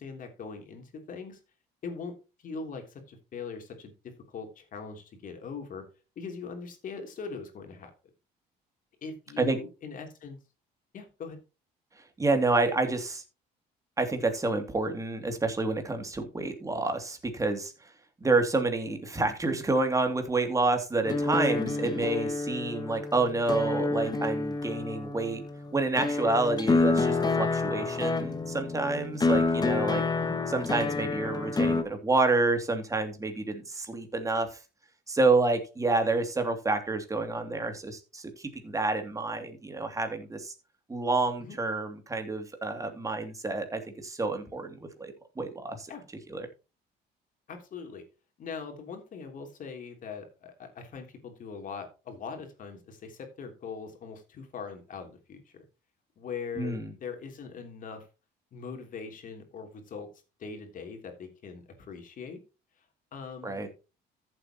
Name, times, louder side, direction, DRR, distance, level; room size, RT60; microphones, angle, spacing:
voice 1, 0.0-1.4 1.8-5.8 6.1-7.9 9.0-10.4 10.9-11.4 30.2-30.4 41.4-41.6 45.9-46.0 47.5-48.0 48.4-55.6 56.2-58.1 58.5-60.1 60.4-62.4 63.1-63.7, left 5 dB, 50° left, 4 dB, 3.2 m, -41 dB
voice 2, 12.2-13.2 14.0-17.9 18.2-25.4 25.7-30.0 30.5-34.6 35.1-40.5 40.9-45.9 46.3-46.5 56.6-56.9 63.4-63.7, right 3 dB, 20° right, 6 dB, 2.6 m, -29 dB
sound 1, 21.0-31.8, left 3 dB, 25° left, 1.7 m, -28 dB
14.0 x 7.8 x 3.0 m, 0.30 s
cardioid pair, 110°, 17 cm